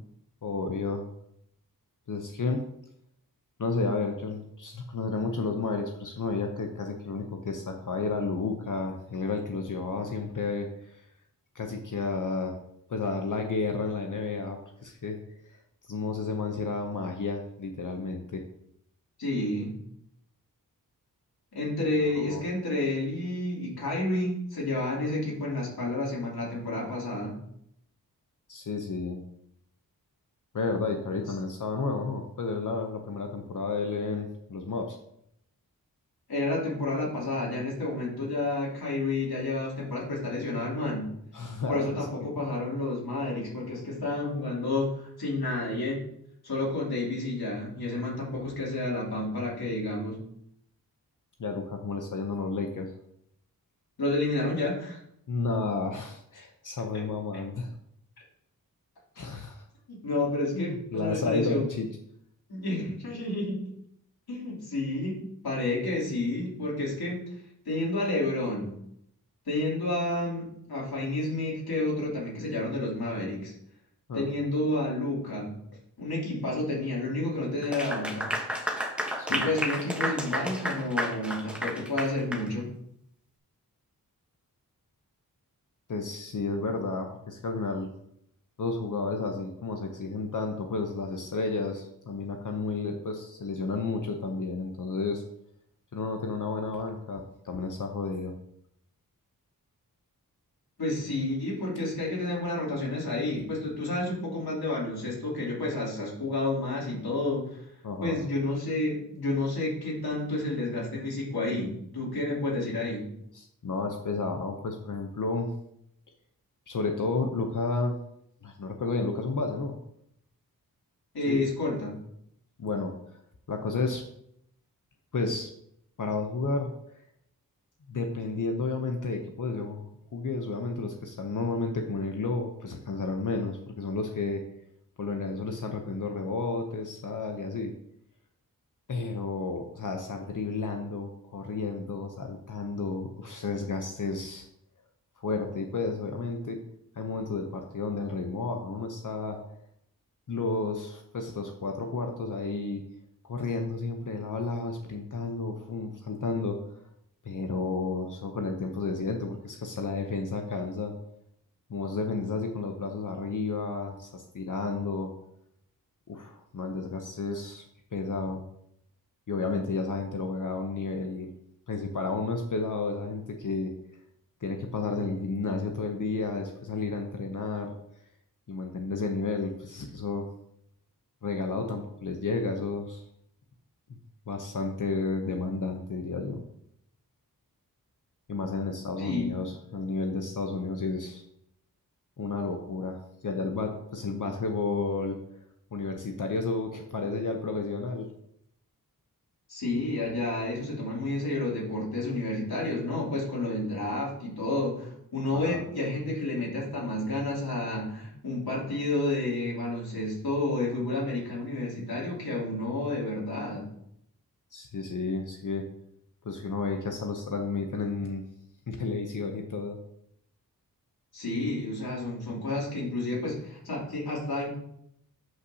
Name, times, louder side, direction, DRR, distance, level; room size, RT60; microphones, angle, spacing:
voice 1, 0.4-1.0 2.1-2.6 3.6-11.0 11.5-12.5 12.9-15.2 15.5-15.6 15.9-18.4 22.1-22.4 28.5-29.2 30.5-35.0 41.3-42.1 51.4-52.9 55.3-57.7 59.2-59.6 60.5-61.9 74.1-74.3 79.2-79.4 85.9-87.9 88.6-95.2 95.9-98.3 107.8-108.2 113.3-115.5 116.7-118.0 118.4-119.8 121.3-121.4 122.6-122.9 123.5-124.0 125.1-125.5 126.0-126.7 127.9-134.4 135.0-137.7 138.9-144.5 145.2-146.6 147.0-149.4 150.3-152.8 153.2-156.6 157.2-160.9 161.7-165.1 166.1-167.6 167.9-168.4 169.3-171.3 171.7-173.7 174.4-177.7 178.5-180.3 181.2-183.0 183.9-184.0 184.3-186.4 188.3-191.2 192.2-193.0 193.2-195.2 195.7-198.1 205.3-205.6 214.5-215.6 216.2-218.2 218.7-219.8, left 4 dB, 55° left, 3 dB, 0.8 m, -32 dB
voice 2, 19.2-19.7 21.5-27.3 36.3-41.1 41.7-46.0 46.4-50.2 54.0-55.0 59.9-61.7 62.5-63.6 64.3-67.2 67.6-68.8 69.5-73.5 74.1-75.6 76.0-78.3 79.3-82.7 100.8-107.7 108.0-113.0 121.1-121.9 189.0-189.4 199.5-213.7 221.1-224.5, left 2 dB, 80° left, -5 dB, 3.0 m, -30 dB
Clapping / Applause, 77.6-82.5, equal, 5° right, 1.0 m, -31 dB
11.5 x 5.6 x 2.8 m, 0.74 s
wide cardioid pair, 115°, 37 cm